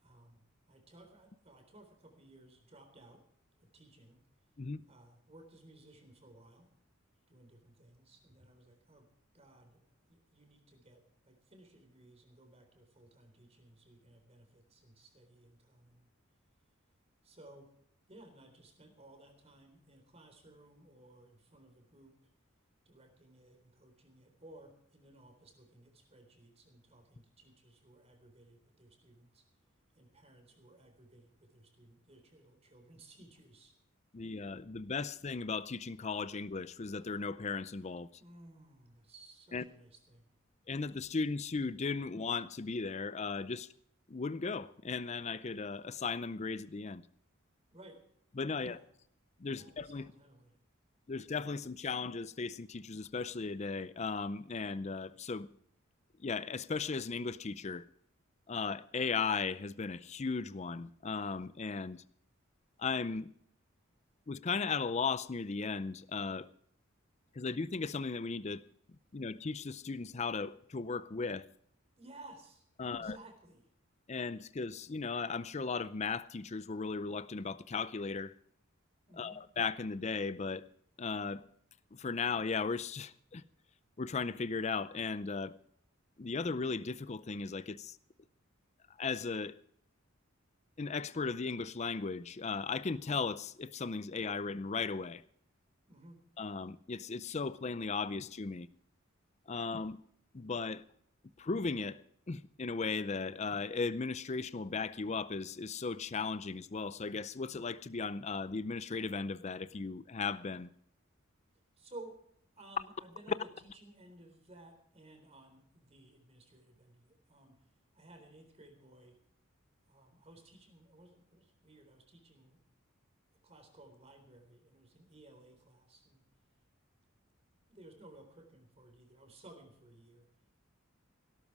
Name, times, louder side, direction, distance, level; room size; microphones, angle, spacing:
voice 1, 0.0-3.2 3.6-4.2 4.9-6.7 7.3-9.1 9.3-9.8 10.1-16.1 17.2-17.7 18.1-22.3 22.9-29.4 29.9-33.7 38.2-40.3 47.7-48.0 48.5-48.8 49.5-50.6 72.0-73.7 79.1-79.4 95.9-96.2 111.8-112.2 112.6-117.7 117.9-119.2 119.9-122.6 123.4-126.2 127.7-130.3, right 1 dB, 30° right, 3.8 m, -57 dB
voice 2, 34.1-38.1 39.5-39.6 40.7-43.7 44.1-47.0 48.4-48.8 49.4-50.1 51.1-55.5 56.2-57.8 58.5-62.0 62.8-63.3 64.3-66.5 67.3-68.6 69.1-71.4 72.8-73.2 74.1-78.3 79.2-80.7 81.0-81.4 81.9-83.4 84.0-85.6 86.2-88.0 89.0-89.6 90.8-95.2 96.4-98.7 99.5-100.0 100.3-100.8 101.4-102.0 102.3-110.7, left 4 dB, 35° left, 0.5 m, -36 dB
17.5 x 12.5 x 4.8 m
head